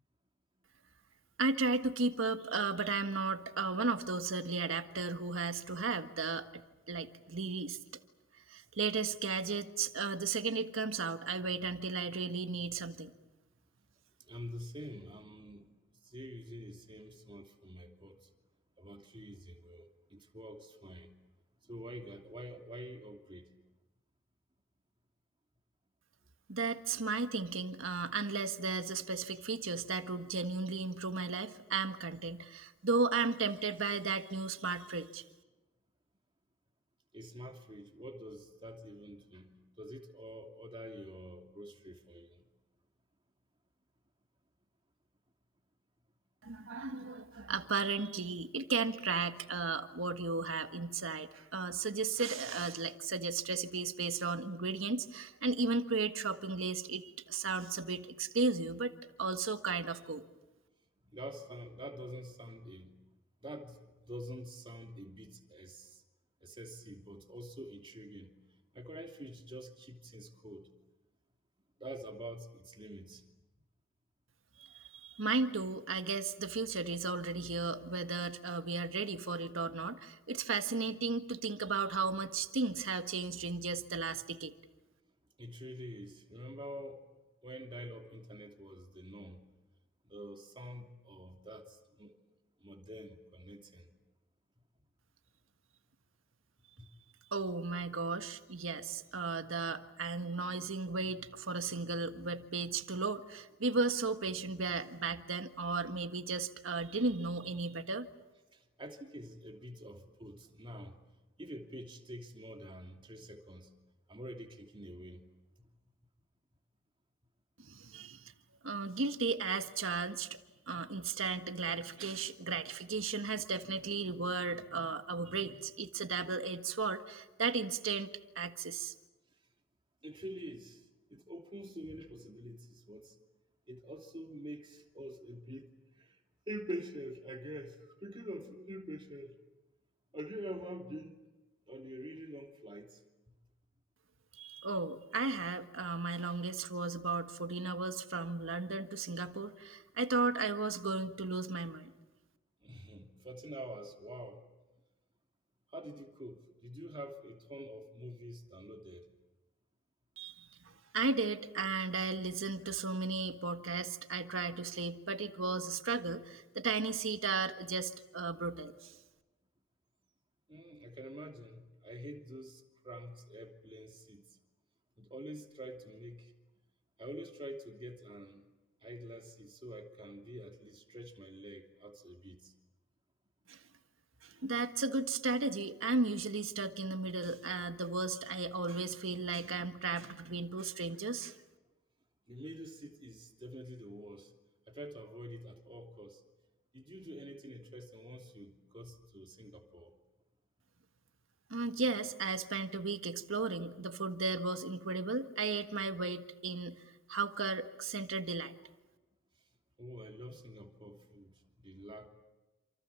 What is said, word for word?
I try to keep up, uh, but I am not uh, one of those early adapter who has to have the like least latest gadgets. Uh, the second it comes out, I wait until I really need something. I'm the same. I'm still using the same smartphone I bought about three years ago. It works fine. So why got why why upgrade? That's my thinking. Uh, unless there's a specific features that would genuinely improve my life, I am content. Though I am tempted by that new smart fridge. A smart fridge. What does that even do? Does it or order your grocery for you? Apparently, it can track uh, what you have inside, uh, suggested uh, like suggest recipes based on ingredients, and even create shopping list. It sounds a bit exclusive, but also kind of cool. That sound, that doesn't sound a that doesn't sound a bit as excessive, but also intriguing. My current fridge just keep things cold. That's about its limits. Mine too. I guess the future is already here, whether uh, we are ready for it or not. It's fascinating to think about how much things have changed in just the last decade. It really is. Remember when dial-up internet was the norm? The sound of that m- modem connecting. Oh my gosh, yes. Uh, the agonizing wait for a single web page to load. We were so patient ba- back then, or maybe just uh, didn't know any better. I think it's a bit of both. Now, if a page takes more than three seconds, I'm already clicking away. Uh, guilty as charged. Uh, instant gratification, gratification has definitely rewired uh, our brains. It's a double-edged sword. That instant access. It really is. It opens so many possibilities, but it also makes us a bit impatient, I guess. Speaking of impatient, have you ever been on a really long flight? Oh, I have. Uh, my longest was about fourteen hours from London to Singapore. I thought I was going to lose my mind. fourteen hours, wow. How did you cope? Did you have a ton of movies downloaded? I did, and I listened to so many podcasts. I tried to sleep, but it was a struggle. The tiny seats are just uh, brutal. Mm, I can imagine. I hate those cramped airplane seats. It always try to make I always try to get an eyeglass seat so I can be at least stretch my leg out a bit. That's a good strategy. I'm usually stuck in the middle. At the worst, I always feel like I'm trapped between two strangers. The middle seat is definitely the worst. I try to avoid it at all costs. Did you do anything interesting once you got to Singapore? Uh, yes, I spent a week exploring. The food there was incredible. I ate my weight in hawker center delight. Oh, I love Singapore food. The lack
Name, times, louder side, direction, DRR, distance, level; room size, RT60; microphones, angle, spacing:
voice 1, 1.4-7.8 8.5-13.1 26.5-35.2 46.4-58.9 59.2-60.2 74.6-84.6 97.3-108.1 117.6-118.3 118.6-120.4 120.7-128.1 128.3-128.9 144.4-151.9 160.2-168.9 183.5-183.6 184.2-191.4 201.5-206.8 207.1-208.5, right 4 dB, 80° right, 8 dB, 1.6 m, -35 dB
voice 2, 14.2-15.7 16.0-18.3 18.8-19.8 20.1-21.1 21.6-23.5 37.1-42.4 61.1-63.0 63.4-66.0 66.4-68.3 68.7-70.7 71.8-73.2 85.4-87.0 87.4-89.4 90.0-92.1 92.6-93.9 96.8-96.9 108.5-111.0 111.4-113.7 114.1-115.3 115.6-115.7 130.0-133.2 133.7-136.2 136.5-139.4 140.1-141.1 141.7-143.0 143.3-143.4 152.6-154.4 155.7-159.1 170.5-174.3 175.0-176.3 177.0-178.5 178.8-182.5 192.3-194.3 194.7-196.2 196.7-199.9 209.8-212.1, equal, 25° right, 3 dB, 2.9 m, -47 dB
28.0 x 27.5 x 7.2 m, 1.1 s
head